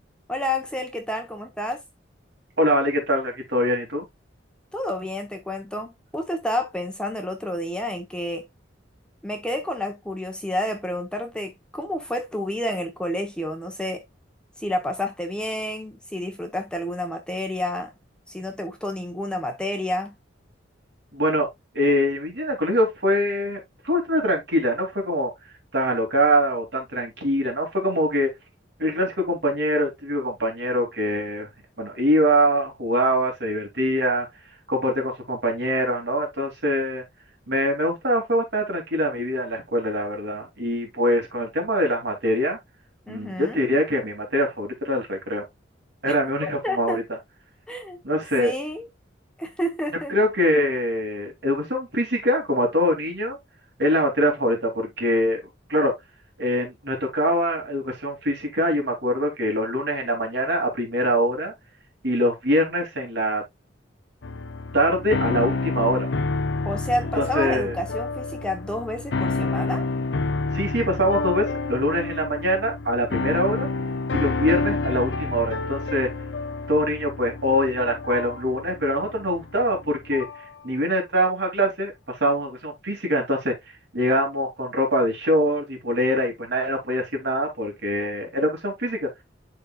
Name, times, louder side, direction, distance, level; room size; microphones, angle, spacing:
voice 1, 0.3-1.8 4.7-8.4 9.2-14.0 14.6-17.9 18.3-20.1 43.1-43.6 46.0-46.1 46.4-47.0 47.7-48.0 48.4-48.9 49.4-50.2 66.6-69.8, left 1 dB, 5° left, 1.1 m, -29 dB
voice 2, 2.6-4.0 21.1-21.5 21.7-25.3 25.7-28.3 28.8-31.5 31.8-34.3 34.7-37.0 37.5-42.6 43.1-45.4 46.0-47.0 48.0-48.5 50.1-53.4 53.8-55.4 55.7-55.9 56.4-61.5 62.0-63.4 64.7-66.1 67.2-67.7 70.5-73.7 74.1-76.1 76.7-80.3 80.6-83.5 83.9-89.1, equal, 60° right, 2.9 m, -23 dB
sound 1, 64.2-80.5, left 3 dB, 65° left, 0.6 m, -29 dB
11.0 x 4.1 x 2.4 m
head